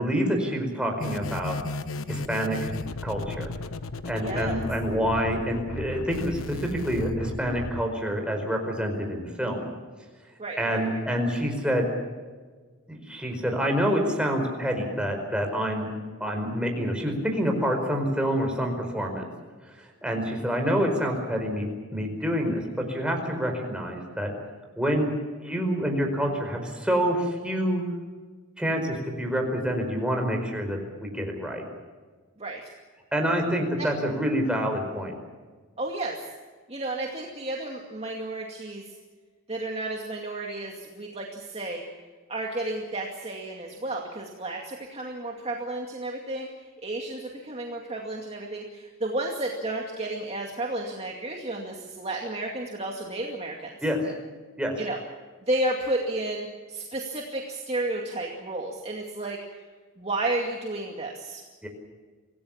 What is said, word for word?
believe that she was talking about Hispanic culture and, and, and why, and I think it was specifically Hispanic culture as represented in film. Right. And, and she said, she said, I know it sounds petty that, that I'm, I'm making, you know, she was picking apart some film or some performance. And she said, I know it sounds petty me, me doing this, but you have to recognize that when you and your culture have so few chances to be represented, you want to make sure that we get it right. Right. And I think that that's a really valid point. Oh, yes. You know, and I think the other minorities that are not as minority as we'd like to say are getting that say in as well, because blacks are becoming more prevalent in everything. Asians are becoming more prevalent in everything. The ones that aren't getting as prevalent, and I agree with you on this, is Latin Americans, but also Native Americans. Yes. Yes. You know, they are put in specific stereotype roles, and it's like, why are you doing this? Yeah.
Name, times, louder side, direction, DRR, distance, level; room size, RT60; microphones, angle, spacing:
voice 1, 0.0-1.6 2.1-2.7 3.0-3.5 4.0-9.7 10.6-11.9 12.9-15.9 16.2-19.2 19.8-24.3 24.8-25.1 25.4-27.8 28.6-31.6 33.1-35.1 53.8-54.0 54.6-54.8 61.6-61.7, equal, 5° right, 2 dB, 4.9 m, -27 dB
sound 1, 1.0-7.8, left 2 dB, 80° left, 1.1 m, -35 dB
voice 2, 4.2-4.6 10.4-11.0 32.4-32.7 33.8-33.9 35.8-36.2 36.7-38.9 39.5-41.8 42.3-53.7 54.8-55.0 55.4-59.4 60.0-61.4, right 2 dB, 30° right, 0 dB, 2.3 m, -32 dB
26.0 x 18.0 x 7.3 m, 1.4 s
head